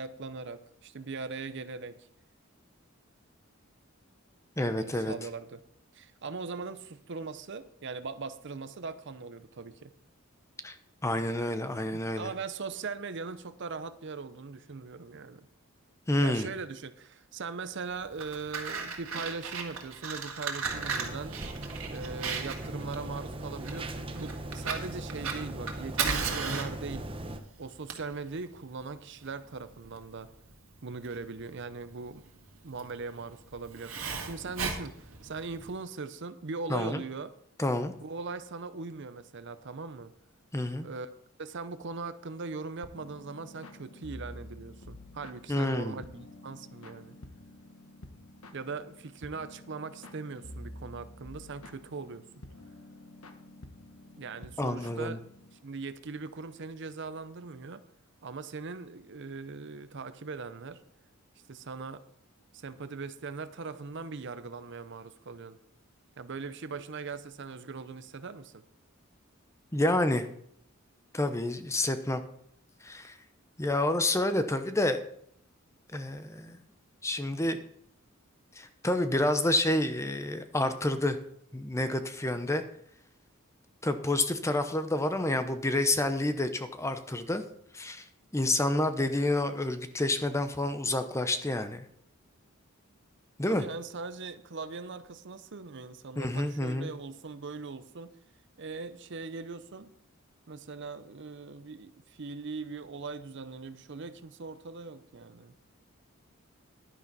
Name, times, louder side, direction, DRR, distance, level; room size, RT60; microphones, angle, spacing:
voice 1, 0.0-2.1 4.8-5.6 5.9-9.9 12.2-15.5 16.2-21.4 21.8-27.1 27.6-30.3 30.8-32.2 32.6-37.3 38.0-40.1 40.8-41.1 41.4-47.2 48.5-52.2 54.2-55.2 55.6-57.8 58.2-60.8 61.5-62.0 62.5-65.6 66.2-68.6 93.5-98.2 98.6-99.9 100.5-105.5, right 4 dB, 55° right, 12 dB, 0.7 m, -40 dB
voice 2, 4.6-5.1 10.6-10.8 11.0-12.3 16.1-16.5 36.7-37.0 37.6-37.9 40.5-40.9 45.5-46.0 54.6-55.2 69.7-70.3 71.1-72.2 72.8-73.1 73.6-75.0 75.9-76.6 77.0-77.6 78.6-81.2 81.5-82.6 83.8-87.4 87.7-88.0 88.3-91.8 93.4-93.7 96.2-96.9, left 1 dB, 15° left, 9 dB, 0.7 m, -29 dB
Fire, 18.0-35.7, right 5 dB, 70° right, 2.0 m, -37 dB
sound 1, 20.6-27.4, right 1 dB, 25° right, 0.8 m, -39 dB
sound 2, 42.8-55.6, left 1 dB, 90° left, 1.3 m, -49 dB
11.0 x 10.5 x 4.1 m, 0.67 s
head